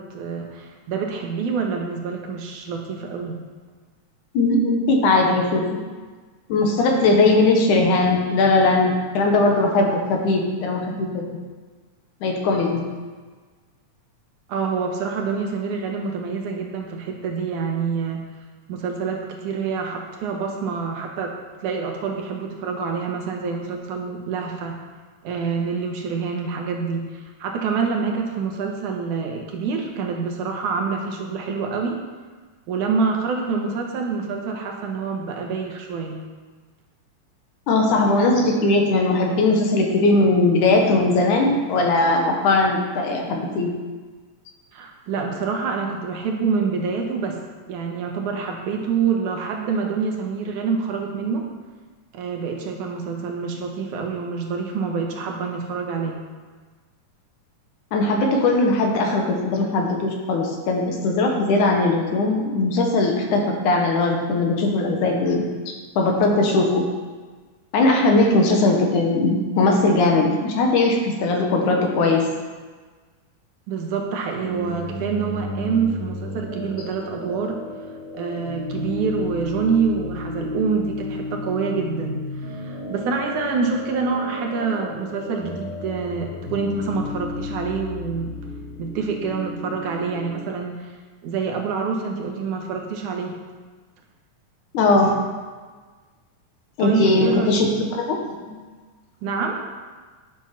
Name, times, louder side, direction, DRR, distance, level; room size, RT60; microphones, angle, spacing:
voice 1, 0.0-3.4 14.5-18.2 18.7-24.8 25.2-32.0 32.7-36.2 44.7-47.4 47.7-51.5 52.1-56.2 73.7-77.6 78.1-88.3 88.8-91.0 91.2-93.4 96.8-97.6 99.2-99.6, right 5 dB, 70° right, 1 dB, 2.6 m, -26 dB
voice 2, 4.3-5.6 6.5-11.4 12.2-12.8 37.7-43.7 57.9-65.4 66.0-66.9 67.7-72.3 94.7-95.2 96.8-98.6, left 2 dB, 70° left, 2 dB, 2.6 m, -19 dB
sound 1, 74.4-90.4, left 1 dB, 55° left, 3.7 m, -33 dB
10.5 x 7.1 x 5.9 m, 1.4 s
omnidirectional pair, 3.8 m